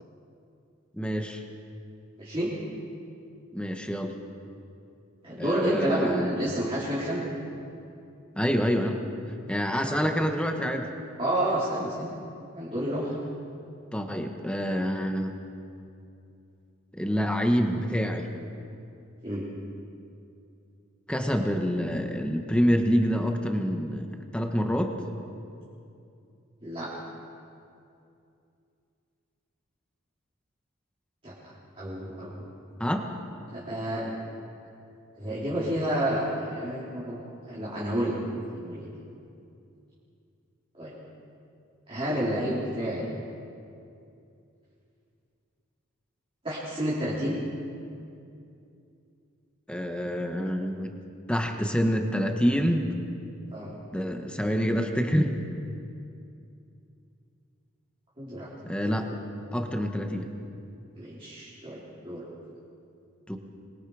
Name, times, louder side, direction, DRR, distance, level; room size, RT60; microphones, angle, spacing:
voice 1, 0.9-1.4 3.5-4.2 5.4-6.3 8.3-9.1 9.5-10.9 13.9-15.4 16.9-18.3 21.1-24.9 32.8-33.1 49.7-51.0 51.3-52.9 53.9-55.4 58.6-59.1 59.5-60.3 63.3-63.4, equal, 5° left, 4 dB, 1.5 m, -27 dB
voice 2, 2.2-2.5 5.2-7.2 11.2-12.1 12.5-13.1 19.2-19.4 26.6-26.9 31.2-31.3 31.8-32.4 33.5-34.1 35.2-37.2 37.5-38.2 38.5-38.9 40.8-40.9 41.9-43.1 46.4-47.4 53.5-53.7 58.2-58.5 58.9-59.0 61.0-62.3, right 1 dB, 25° right, -7 dB, 4.1 m, -29 dB
26.0 x 22.0 x 5.1 m, 2.6 s
head